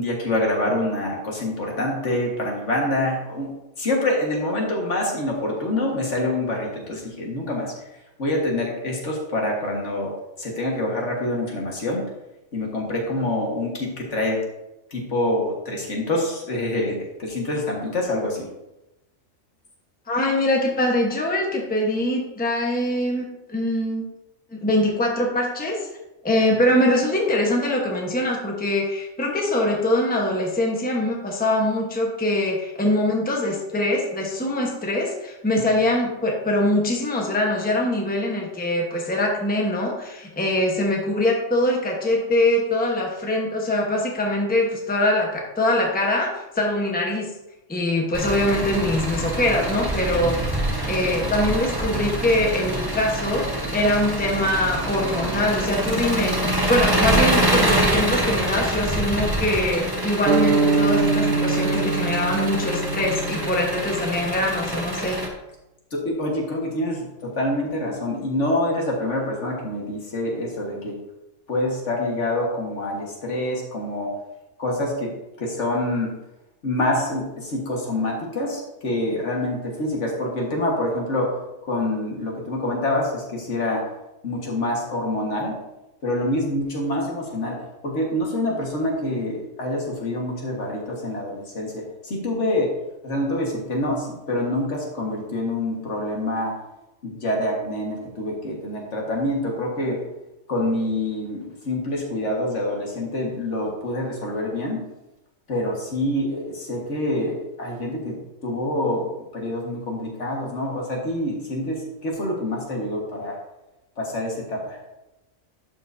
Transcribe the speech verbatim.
día que iba a grabar una cosa importante para mi banda. Siempre en el momento más inoportuno me sale un barrito, entonces dije, nunca más. Voy a tener estos para cuando se tenga que bajar rápido la inflamación. Y me compré como un kit que trae tipo trescientas estampitas, algo así. Ay, mira qué padre. Yo el que pedí trae mmm, veinticuatro parches. Eh, pero me resulta interesante lo que mencionas, porque creo que sobre todo en la adolescencia a mí me pasaba mucho que en momentos de estrés, de sumo estrés, me salían pues, pero muchísimos granos. Ya era un nivel en el que pues era acné, ¿no? Eh, se me cubría todo el cachete, toda la frente, o sea, básicamente pues toda la, toda la cara, salvo mi nariz y pues obviamente mis, mis ojeras, ¿no? Pero Eh, también descubrí que en mi caso era un tema hormonal, o sea, tú dime, bueno, más bien los ejemplos que me das, yo asumo que igualmente todas estas situaciones te generaban mucho estrés y por ende te salían granos, o no sé. Oye, creo que tienes totalmente razón, y no eres la primera persona que me dice eso, de que puede estar ligado como al estrés, como cosas que, que son más psicosomáticas que realmente físicas, porque el tema, por ejemplo, con lo que tú me comentabas, es que sí era mucho más hormonal, pero lo mismo, mucho más emocional, porque no soy una persona que haya sufrido mucho de barritos en la adolescencia. Sí tuve, o sea, no te voy a decir que no, sí, pero nunca se convirtió en un problema ya de acné en el que tuve que tener tratamiento. Creo que con mis simples cuidados de adolescente lo pude resolver bien. Pero sí sé que hay gente que tuvo periodos muy complicados, ¿no? O sea, ¿a ti sientes qué fue lo que más te ayudó para pasar esa etapa?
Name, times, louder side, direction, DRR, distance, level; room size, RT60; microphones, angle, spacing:
voice 1, 0.0-3.5 3.8-7.7 8.2-12.0 12.5-14.4 14.9-18.5 50.2-50.4 65.9-71.0 71.5-74.1 74.6-75.1 75.4-76.1 76.6-81.3 81.6-83.8 84.2-85.5 86.0-87.6 87.8-92.7 93.0-96.6 97.0-100.0 100.5-104.8 105.5-108.2 108.4-113.4 114.0-114.8, left 1 dB, 65° left, -1 dB, 1.9 m, -26 dB
voice 2, 20.1-24.0 24.5-25.9 26.2-47.3 47.7-50.4 50.9-65.2, left 1 dB, 5° left, 0 dB, 1.0 m, -23 dB
Engine, 48.1-65.3, right 1 dB, 20° right, 1.2 m, -25 dB
sound 1, 60.3-64.2, right 4 dB, 55° right, 0.9 m, -23 dB
11.5 x 5.9 x 2.7 m, 0.96 s
omnidirectional pair, 1.4 m